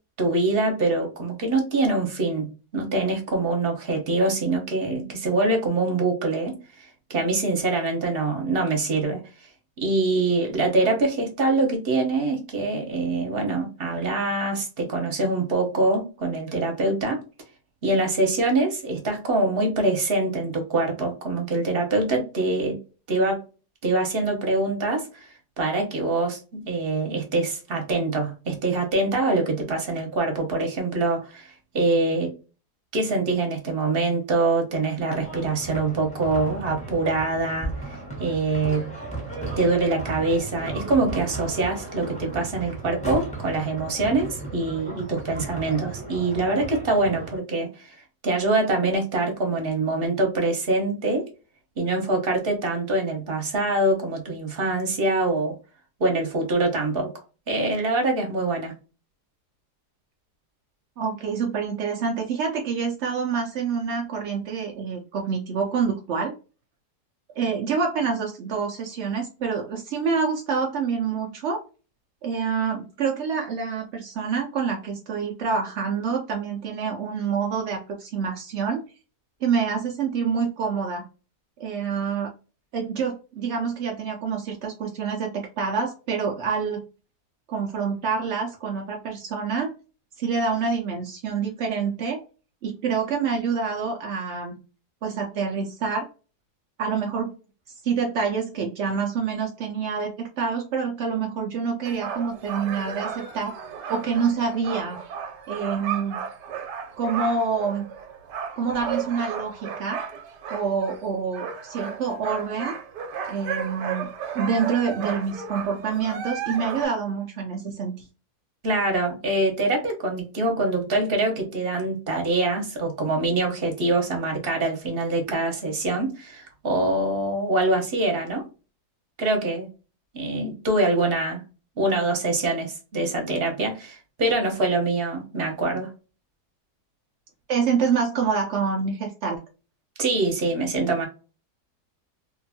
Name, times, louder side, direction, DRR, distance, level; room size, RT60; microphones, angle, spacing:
voice 1, 0.2-9.2 9.8-17.2 17.8-22.8 23.1-23.4 23.8-25.3 25.6-32.3 32.9-37.7 38.2-38.9 39.6-48.0 48.2-51.2 51.8-55.5 56.0-57.1 57.5-58.7 118.6-128.4 129.2-129.7 130.1-131.4 131.8-135.9 140.0-141.1, right 2 dB, 40° right, 2 dB, 1.0 m, -24 dB
sound 1, 35.2-47.4, right 2 dB, 5° left, 0.9 m, -35 dB
voice 2, 61.0-66.3 67.4-71.6 72.2-78.8 79.4-81.0 81.6-82.3 82.7-86.8 87.5-89.7 90.2-92.2 92.6-94.6 95.0-96.1 96.8-97.4 97.8-103.5 103.9-105.0 105.5-106.2 107.0-107.9 108.6-110.0 110.5-112.8 113.3-114.1 114.3-117.9 137.5-139.4, right 5 dB, 70° right, 1 dB, 0.6 m, -27 dB
Alaskan Huskies, 101.8-111.0 111.3-116.8, right 7 dB, 85° right, 1.3 m, -34 dB
2.8 x 2.6 x 2.6 m, 0.33 s
omnidirectional pair, 1.7 m